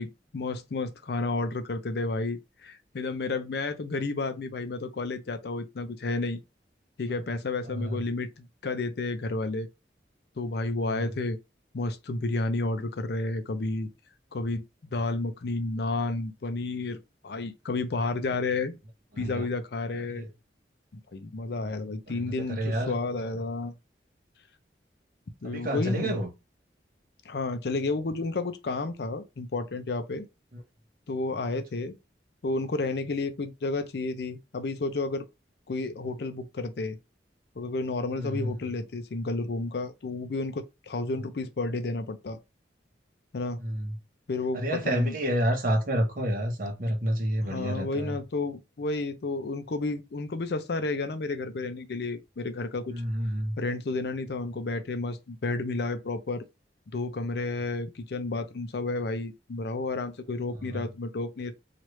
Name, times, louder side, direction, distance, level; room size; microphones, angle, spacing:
voice 1, 0.0-6.4 7.0-9.7 10.4-11.4 11.7-13.9 14.3-14.6 14.9-18.8 19.2-20.3 20.9-23.7 25.4-26.2 27.3-30.2 31.1-31.9 32.4-35.2 35.7-37.0 37.6-42.4 43.3-43.6 44.3-45.2 47.5-52.9 53.6-56.4 56.9-61.5, left 3 dB, 60° left, 0.5 m, -31 dB
voice 2, 7.6-8.0 10.8-11.1 19.1-19.5 19.9-20.3 22.1-22.9 25.4-26.3 30.5-30.6 38.1-38.5 43.6-44.0 44.5-48.2 52.9-53.6 60.6-60.9, equal, 50° right, 0.9 m, -29 dB
3.0 x 2.4 x 3.1 m
head